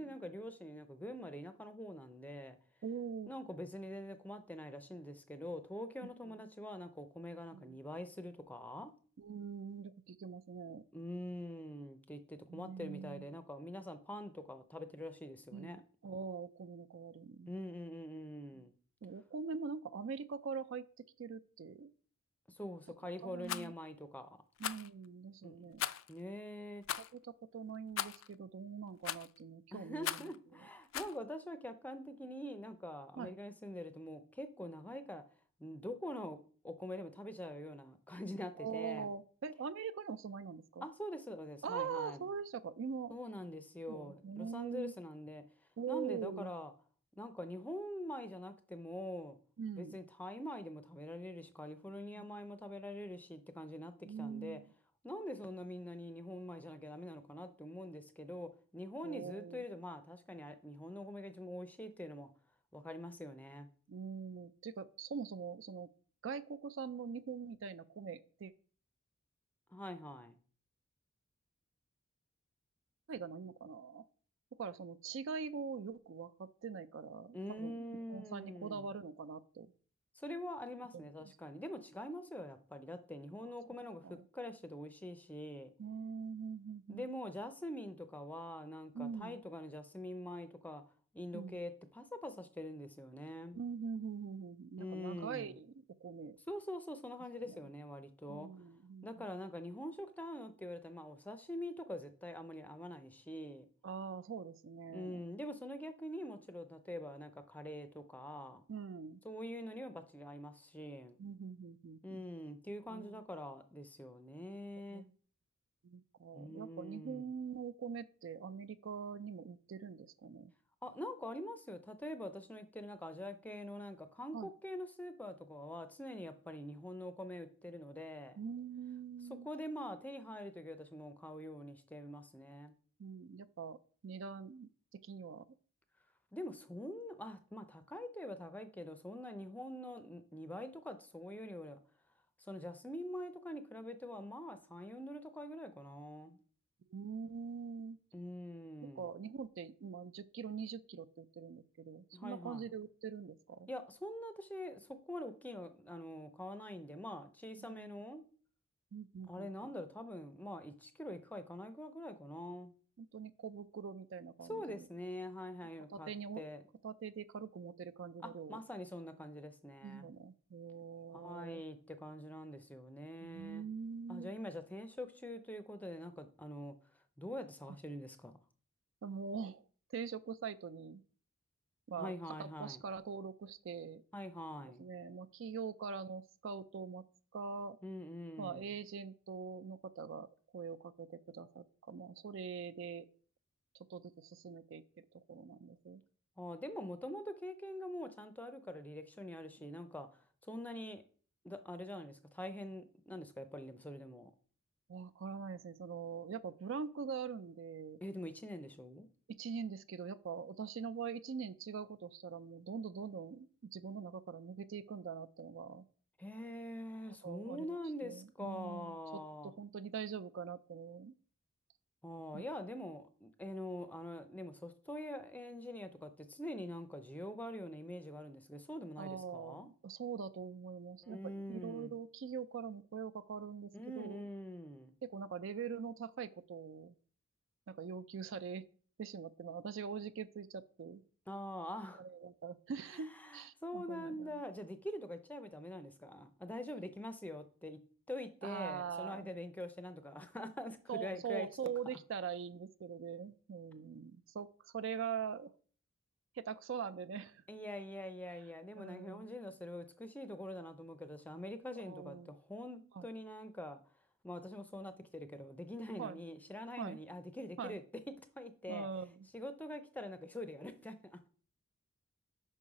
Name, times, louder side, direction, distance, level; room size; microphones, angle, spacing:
voice 1, 0.0-2.6 3.3-8.9 10.9-15.8 17.4-18.7 22.5-24.4 25.4-25.6 26.1-26.8 29.7-35.2 35.6-36.4 36.6-39.1 40.8-42.3 43.1-45.4 45.9-46.7 47.2-49.4 49.8-54.6 55.0-62.3 62.7-63.7 69.7-70.4 77.3-78.8 80.2-85.7 86.9-90.8 91.1-93.6 94.8-95.6 96.5-98.5 99.0-103.7 104.9-108.6 109.2-111.2 112.0-115.1 116.3-117.2 120.8-128.4 129.3-132.7 136.3-141.8 142.5-146.4 148.1-149.1 152.1-152.7 153.7-158.2 159.3-162.7 164.5-166.1 166.4-166.6 168.2-170.1 171.1-173.6 174.1-176.7 177.2-178.3 182.0-182.8 184.1-184.8 187.8-188.7 196.4-200.1 200.5-201.0 201.4-204.3 208.0-209.1 216.2-219.5 222.0-229.7 231.0-231.9 233.7-234.9 241.3-242.0 242.9-247.8 248.1-251.5 257.5-263.8 264.2-267.8 268.4-268.9 269.3-271.2, left 1 dB, 5° left, 0.5 m, -45 dB
voice 2, 2.8-3.3 6.3-6.4 7.5-7.8 9.2-10.8 12.5-13.2 15.5-17.5 18.5-18.6 19.0-21.9 23.0-23.7 24.6-25.9 27.1-30.2 33.2-33.3 38.6-40.9 41.6-43.1 43.9-45.0 45.8-46.5 49.6-49.9 52.2-52.3 54.0-54.7 59.0-59.6 63.9-65.9 66.2-68.5 73.1-74.0 74.6-79.7 80.9-81.3 83.4-83.5 84.0-84.2 85.8-87.1 88.9-89.4 91.3-91.6 93.5-95.7 96.0-96.4 97.5-97.6 98.3-99.2 103.8-105.2 108.7-109.2 111.2-112.2 112.9-113.2 114.9-115.1 115.8-120.5 124.3-124.5 128.4-129.5 133.0-133.8 134.0-134.7 135.0-135.4 146.9-148.0 148.9-153.7 157.6-157.9 158.9-159.7 163.0-164.9 165.9-166.4 166.8-168.6 169.8-171.6 173.2-174.3 177.7-177.8 179.0-179.6 179.9-181.0 181.9-184.0 184.8-187.0 187.3-187.8 188.4-193.1 193.9-196.0 204.9-208.0 209.3-215.8 217.2-219.2 219.6-221.1 222.3-222.4 229.0-234.2 235.0-236.9 237.7-238.6 239.0-241.0 242.0-244.4 248.4-249.3 250.9-255.5 256.4-257.4 258.7-259.3 261.9-262.3 262.9-263.1 266.0-266.2 266.8-267.0 267.6-267.8 268.7-269.3, right 6 dB, 60° right, 0.4 m, -43 dB
Rattle, 23.4-23.7 24.6-24.9 25.8-26.1 26.8-27.1 28.0-28.3 29.0-29.4 30.0-30.4 30.9-31.2, left 11 dB, 70° left, 0.4 m, -38 dB
5.5 x 5.4 x 4.8 m
head